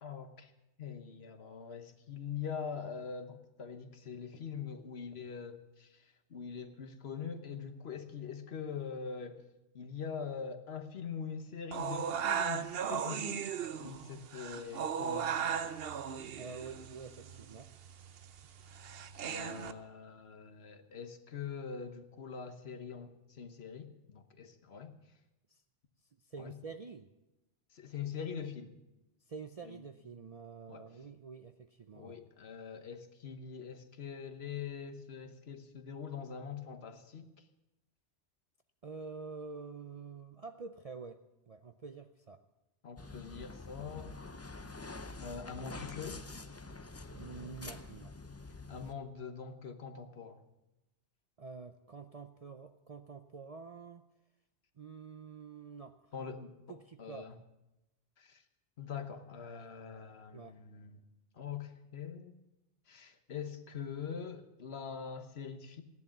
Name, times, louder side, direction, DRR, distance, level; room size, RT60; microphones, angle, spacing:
voice 1, 0.0-0.5 0.8-9.4 9.7-13.5 13.8-15.4 19.2-24.9 26.4-26.6 27.7-28.8 29.6-29.8 30.7-30.9 31.9-37.3 42.8-44.1 45.2-46.2 48.7-50.4 56.1-57.4 58.2-58.4 58.8-61.0 61.3-62.4 62.9-65.8, left 6 dB, 60° left, 7 dB, 1.3 m, -43 dB
sound 1, 11.7-19.7, right 7 dB, 60° right, 0.9 m, -37 dB
voice 2, 16.4-17.7 25.5-25.6 26.2-27.1 29.3-32.2 38.8-42.5 47.1-48.2 51.4-54.0 54.8-56.1 56.7-57.3 60.3-60.6, right 5 dB, 45° right, 8 dB, 0.5 m, -47 dB
sound 2, 43.0-48.9, left 3 dB, 20° left, 0.4 m, -47 dB
16.0 x 11.0 x 7.1 m, 0.96 s
omnidirectional pair, 1.2 m